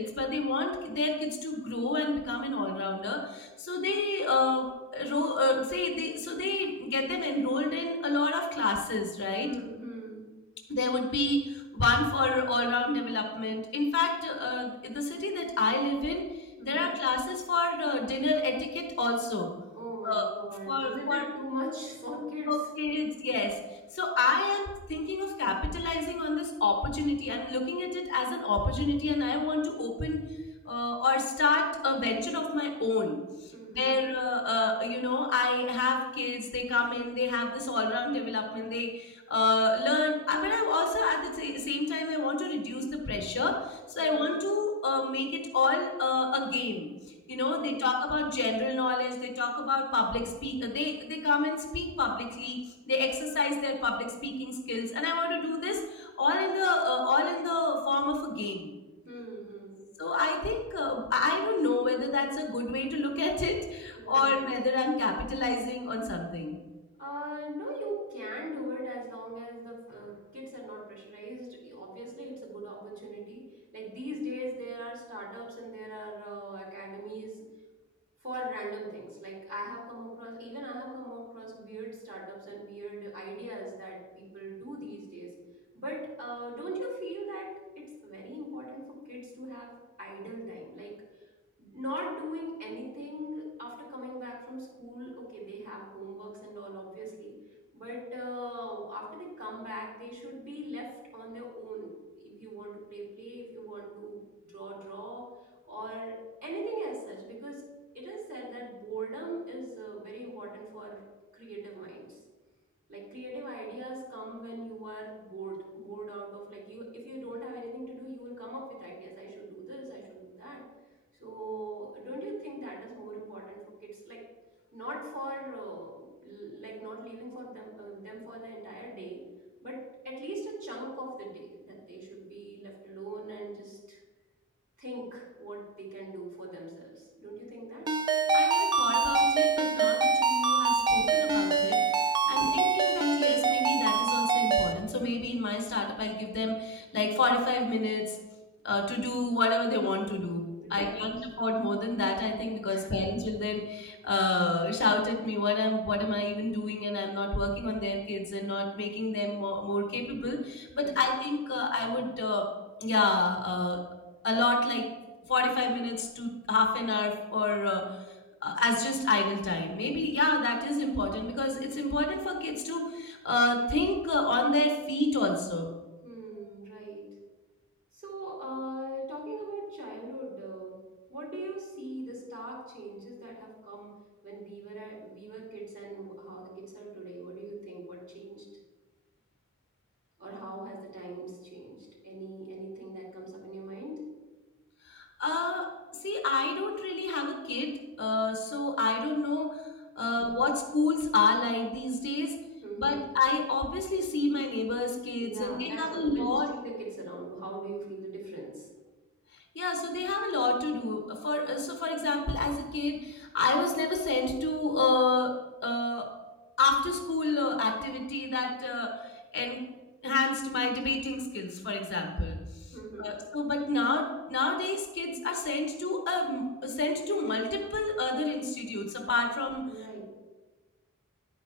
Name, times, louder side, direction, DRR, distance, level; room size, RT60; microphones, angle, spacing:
voice 1, 0.0-9.5 10.7-16.2 16.6-19.5 20.0-20.3 20.7-21.3 22.5-23.6 23.9-30.2 30.6-33.2 33.4-46.9 47.3-52.6 52.9-58.7 60.0-66.6 138.3-148.2 148.6-162.5 162.8-163.8 164.2-164.9 165.3-168.0 168.4-175.7 194.8-195.7 196.0-199.6 200.0-202.3 202.7-206.5 209.5-215.3 215.6-216.1 216.6-219.6 220.0-222.4 223.0-229.6, left 3 dB, 55° left, 4 dB, 0.9 m, -29 dB
voice 2, 9.4-10.3 16.6-16.9 19.7-22.5 33.5-33.9 44.0-44.3 47.5-47.9 59.0-59.8 63.9-64.3 67.0-73.4 73.7-77.4 78.2-85.3 85.7-87.5 87.8-89.7 90.0-90.9 91.6-97.3 97.7-100.9 101.1-104.3 104.5-105.2 105.7-106.1 106.4-107.6 107.9-111.0 111.3-112.2 112.9-120.6 121.2-124.2 124.7-129.2 129.6-129.8 130.0-134.0 134.8-137.9 140.9-141.2 142.2-142.6 150.6-151.1 152.7-153.0 160.7-161.0 176.0-177.0 177.9-180.8 181.1-183.9 184.2-188.4 190.2-194.0 200.0-200.3 202.6-203.0 205.2-208.7 222.7-223.2 229.7-230.0, right 1 dB, 40° right, -4 dB, 2.7 m, -41 dB
Ringtone, 137.9-144.7, right 5 dB, 20° right, 0.4 m, -25 dB
10.5 x 4.4 x 4.2 m, 1.2 s
head